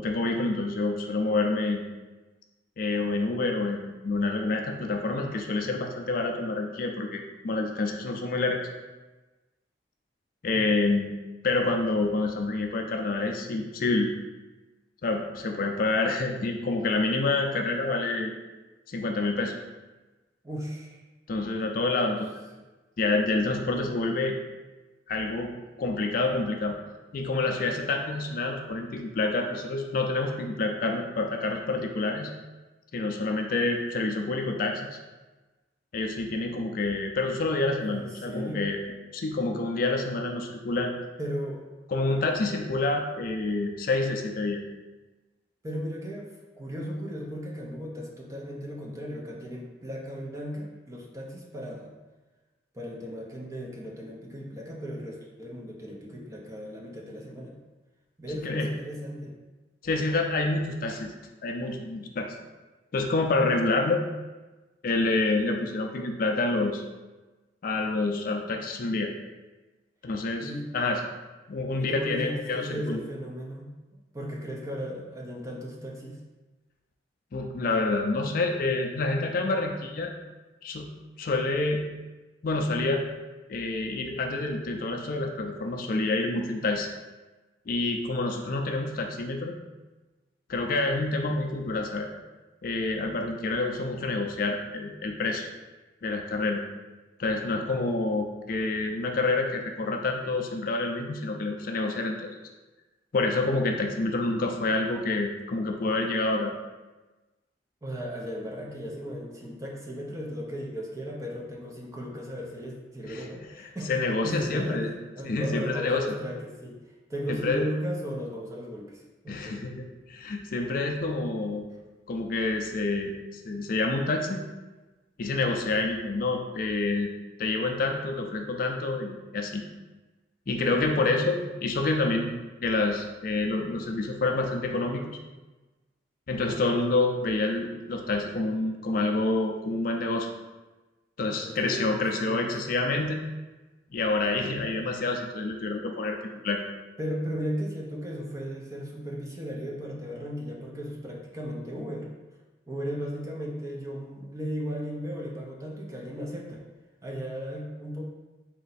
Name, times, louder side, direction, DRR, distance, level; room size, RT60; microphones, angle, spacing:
voice 1, 0.0-1.8 2.8-8.6 10.4-11.1 11.4-14.1 15.0-18.3 18.9-19.5 21.3-22.3 23.0-24.4 25.1-25.5 25.8-26.8 27.1-32.3 32.9-35.0 35.9-38.8 39.1-40.9 41.9-44.6 58.4-58.7 59.8-61.1 61.4-62.4 62.9-64.0 64.8-66.8 67.6-69.1 70.0-71.0 71.5-73.0 77.3-80.1 80.6-80.9 81.2-81.8 82.4-83.0 83.5-86.9 87.7-89.5 90.5-92.1 92.6-95.5 96.0-96.6 97.2-102.3 103.1-106.5 113.1-113.2 113.9-114.9 115.2-116.0 117.3-117.6 119.3-121.7 122.1-124.4 125.2-127.1 127.4-129.6 130.5-132.3 132.6-135.2 136.3-140.3 141.2-143.2 143.9-146.6, left 3 dB, 50° left, 2 dB, 0.4 m, -28 dB
voice 2, 10.5-10.9 20.4-21.0 21.9-22.1 37.8-38.6 41.2-41.6 45.6-51.9 52.7-57.5 58.2-59.4 70.4-70.7 71.8-73.7 74.1-76.2 107.8-113.9 114.2-114.8 115.1-116.8 117.1-119.6 130.5-131.5 141.4-142.8 147.0-152.1 152.7-156.6 157.0-158.0, equal, 15° right, -2 dB, 0.6 m, -36 dB
4.2 x 2.7 x 4.0 m, 1.2 s
head